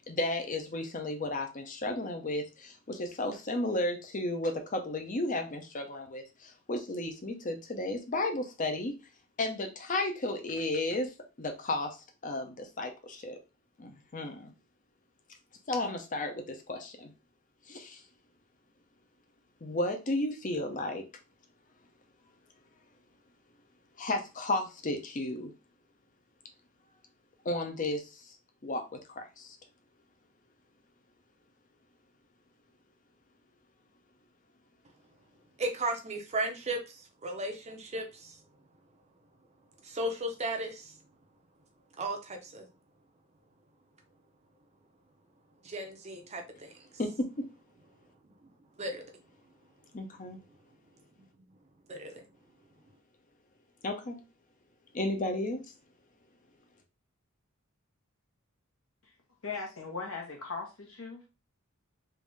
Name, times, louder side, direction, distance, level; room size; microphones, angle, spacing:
voice 1, 0.1-9.0 9.4-12.0 12.2-13.4 13.8-14.5 15.7-17.1 17.7-18.0 19.6-21.0 24.0-25.5 27.4-28.3 28.6-28.8 29.1-29.6 47.0-47.4 49.9-50.4 53.8-54.2 54.9-55.6, left 2 dB, 40° left, 0.7 m, -33 dB
voice 2, 35.6-38.3 39.8-40.9 42.0-42.7 45.6-46.7 48.8-49.0 51.9-52.2, right 1 dB, 30° right, 0.6 m, -35 dB
voice 3, 59.4-61.3, left 4 dB, 70° left, 1.2 m, -39 dB
3.4 x 2.7 x 3.3 m
head